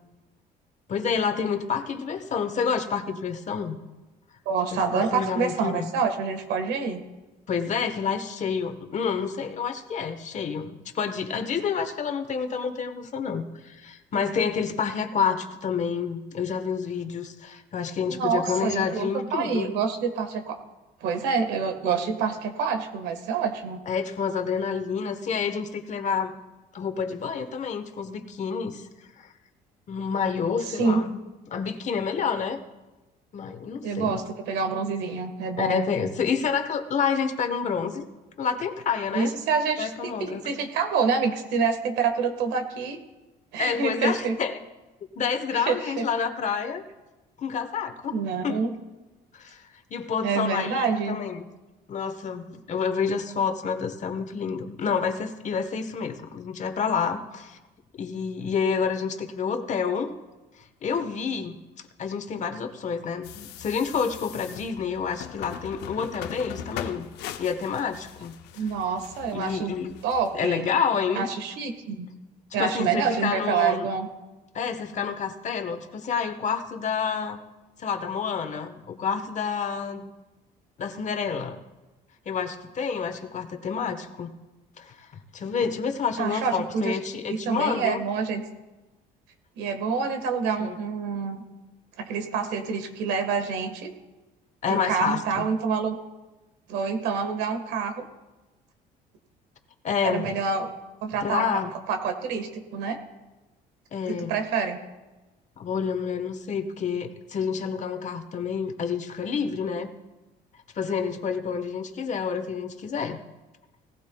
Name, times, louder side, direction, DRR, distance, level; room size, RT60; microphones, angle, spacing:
voice 1, 0.9-3.8 4.7-5.9 7.5-19.7 23.9-26.4 26.7-28.9 29.9-31.2 31.5-32.6 33.3-34.3 35.6-38.1 38.4-39.3 39.8-40.4 43.6-44.6 45.2-46.8 47.4-48.2 48.4-48.6 49.3-49.6 49.9-51.5 51.9-57.6 57.9-60.1 60.8-61.6 62.0-67.1 67.4-68.3 69.3-69.9 70.3-71.3 72.6-73.9 74.5-77.4 77.8-80.1 80.8-81.6 82.3-84.3 84.8-85.1 85.3-88.0 90.6-90.8 94.6-95.4 99.8-100.3 101.2-101.7 103.9-104.3 105.6-109.9 110.7-113.2, left 6 dB, 45° left, 8 dB, 1.2 m, -28 dB
voice 2, 4.4-7.0 18.1-20.6 21.0-23.8 30.7-31.0 33.8-35.9 39.1-39.9 40.2-43.0 43.5-44.4 45.5-46.0 48.1-48.7 50.2-51.2 68.6-69.7 70.0-70.7 71.1-72.1 72.5-74.1 86.2-87.0 87.3-88.4 89.6-91.4 92.0-93.9 94.7-95.9 96.7-98.0 100.0-100.7 101.0-101.5 101.9-103.0 104.1-104.8, right 5 dB, 90° right, 6 dB, 1.5 m, -27 dB
sound 1, 63.2-70.4, left 10 dB, 85° left, 0.8 m, -41 dB
18.0 x 15.5 x 2.3 m, 1.1 s
cardioid pair, 110°, 17 cm